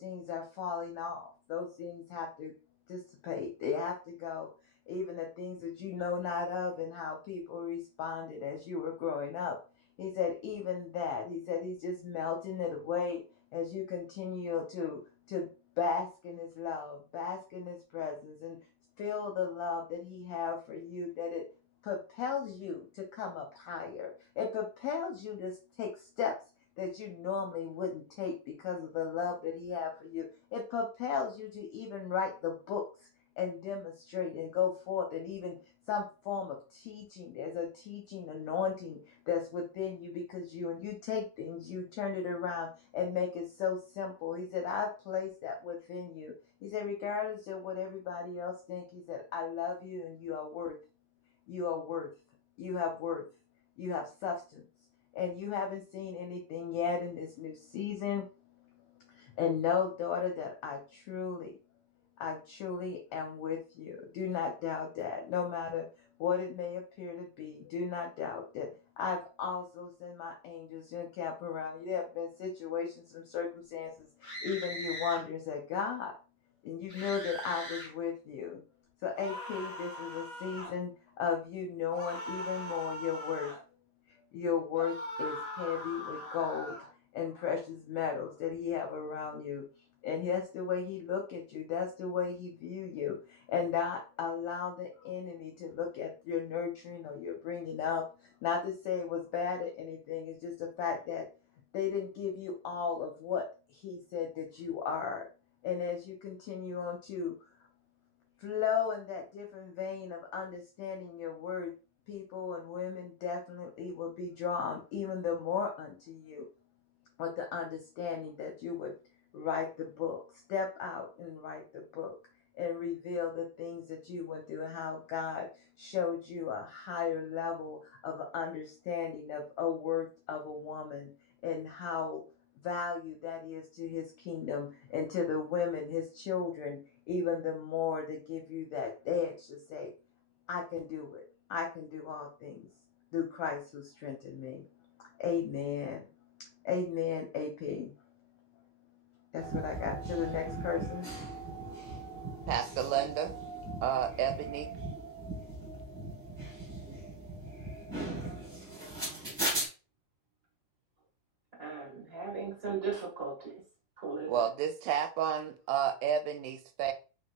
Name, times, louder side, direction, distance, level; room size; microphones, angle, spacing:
voice 1, 0.0-2.5 2.9-4.5 4.9-9.6 10.0-13.2 13.5-15.0 15.3-15.5 15.8-18.6 19.0-21.4 21.8-26.3 26.8-32.8 33.4-35.6 35.9-46.3 46.6-50.8 51.5-52.1 52.6-53.2 53.8-54.6 55.1-58.3 59.1-61.5 62.2-65.9 66.2-68.7 69.0-76.1 76.6-78.6 79.0-83.5 84.3-86.9 87.1-89.6 90.0-98.0 98.4-101.3 101.7-103.5 103.7-105.2 105.6-107.4 108.4-111.7 112.1-116.5 117.2-118.9 119.3-120.2 120.5-122.1 122.6-125.5 125.8-131.1 131.4-132.2 132.6-136.8 137.1-139.9 140.5-141.2 141.5-142.7 143.1-144.7 145.0-146.1 146.7-147.9 149.3-151.1, left 7 dB, 75° left, 1.6 m, -35 dB
sound 1, 74.2-75.2 76.9-77.9 79.1-80.7 81.9-83.6 84.7-86.9, equal, 35° left, 1.3 m, -41 dB
sound 2, 149.4-159.7, right 2 dB, 10° right, 1.3 m, -39 dB
voice 2, 152.5-153.3 153.8-154.7 164.3-166.9, right 9 dB, 80° right, 1.9 m, -31 dB
voice 3, 161.5-163.6 164.0-164.5, right 5 dB, 45° right, 0.8 m, -37 dB
4.8 x 4.0 x 2.3 m
omnidirectional pair, 3.7 m